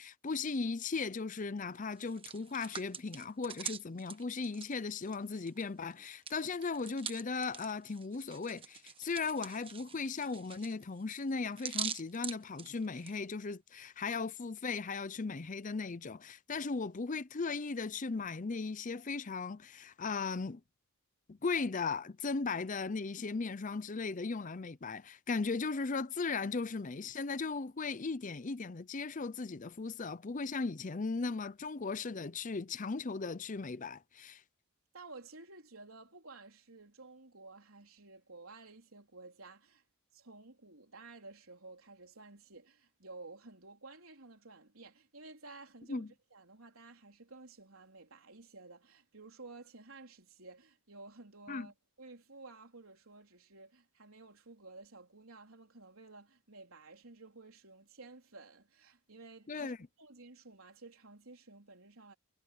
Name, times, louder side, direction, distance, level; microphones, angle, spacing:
voice 1, 0.0-20.6 21.3-34.4 45.9-46.1 51.5-51.7 59.5-59.8, left 4 dB, 35° left, 0.6 m, -37 dB
Hands, 1.9-5.6 5.9-13.2, right 7 dB, 25° right, 1.2 m, -44 dB
voice 2, 34.9-39.8 40.1-62.1, right 3 dB, 75° right, 4.0 m, -53 dB
head